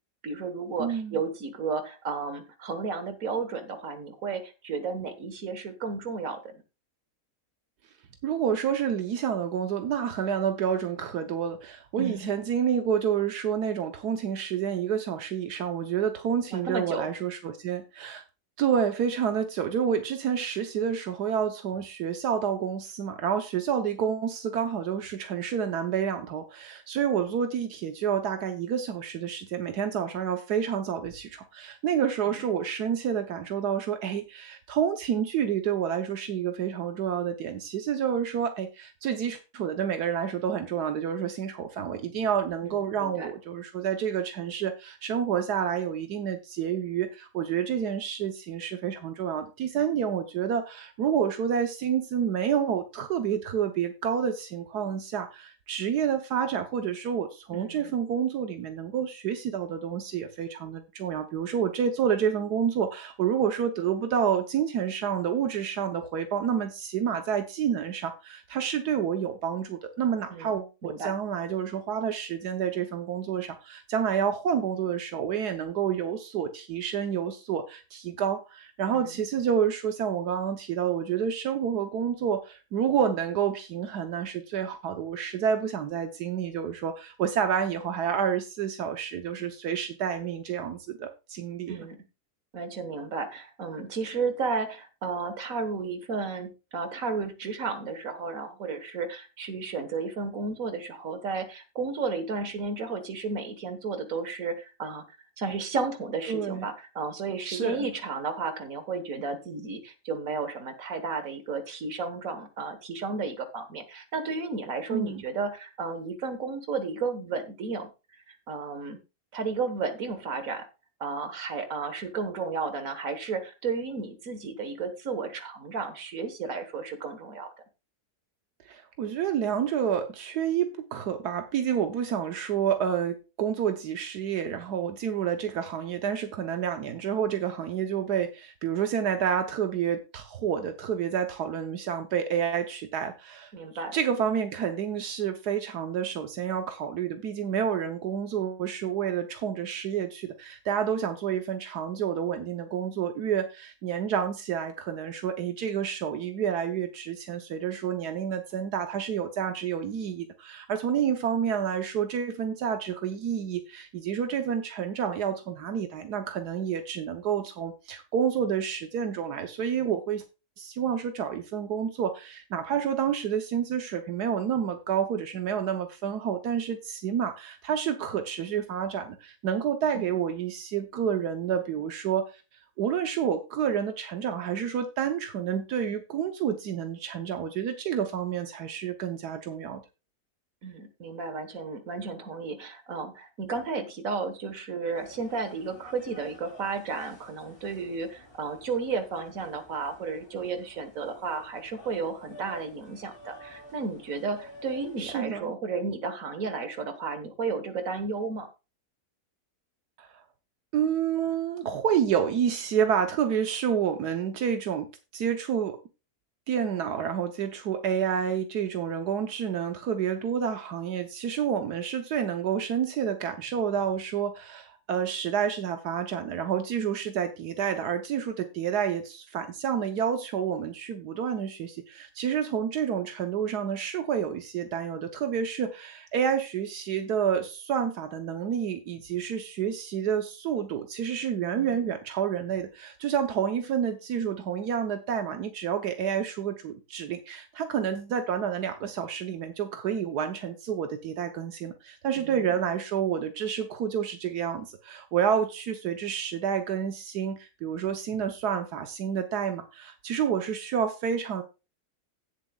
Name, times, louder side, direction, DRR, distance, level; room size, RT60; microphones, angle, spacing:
voice 1, 0.2-6.5 12.0-12.3 16.5-17.1 42.6-43.3 57.5-58.0 70.3-70.5 70.8-71.1 78.9-79.2 91.7-92.0 92.5-105.0 105.4-119.0 119.3-120.7 121.0-127.5 143.5-144.0 180.0-180.1 190.6-208.5 241.6-241.9 252.2-252.6, right 4 dB, 60° right, 9 dB, 1.8 m, -33 dB
voice 2, 0.8-1.2 8.2-18.2 18.6-91.8 106.3-106.7 107.5-107.9 114.9-115.2 128.7-143.5 143.9-170.2 170.6-182.3 182.8-189.8 205.0-205.5 210.0-210.1 210.7-215.8 216.5-261.4, right 8 dB, 85° right, 7 dB, 1.4 m, -29 dB
sound 1, 194.9-205.3, right 1 dB, 15° left, 2.9 m, -50 dB
16.5 x 7.3 x 2.3 m, 0.29 s
omnidirectional pair, 1.7 m